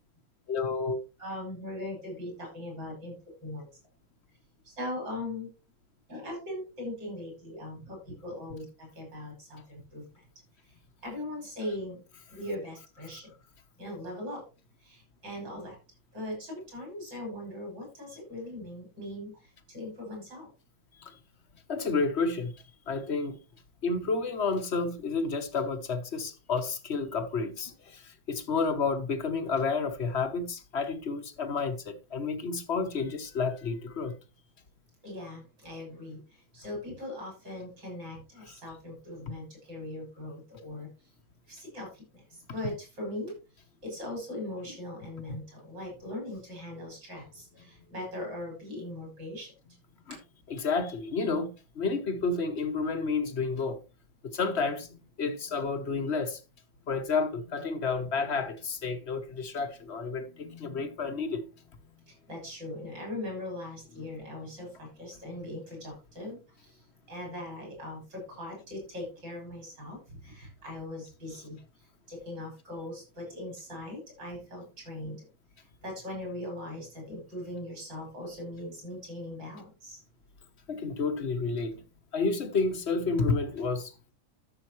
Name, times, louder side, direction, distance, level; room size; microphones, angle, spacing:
voice 1, 0.5-1.0 21.0-21.1 21.7-22.5 22.9-23.4 23.8-34.1 50.1-50.2 50.5-53.8 54.3-56.4 56.9-61.4 80.7-81.8 82.1-83.9, left 4 dB, 45° left, 1.0 m, -30 dB
voice 2, 1.2-3.7 4.7-5.5 6.1-10.2 10.7-10.8 11.0-12.0 12.3-13.3 13.8-14.4 14.8-15.8 16.1-20.5 35.0-40.9 41.5-43.4 43.8-49.5 50.1-50.2 62.1-66.8 67.1-71.6 72.1-75.3 75.8-80.0, left 1 dB, 60° right, 7.1 m, -40 dB
13.5 x 6.8 x 3.0 m
omnidirectional pair, 2.2 m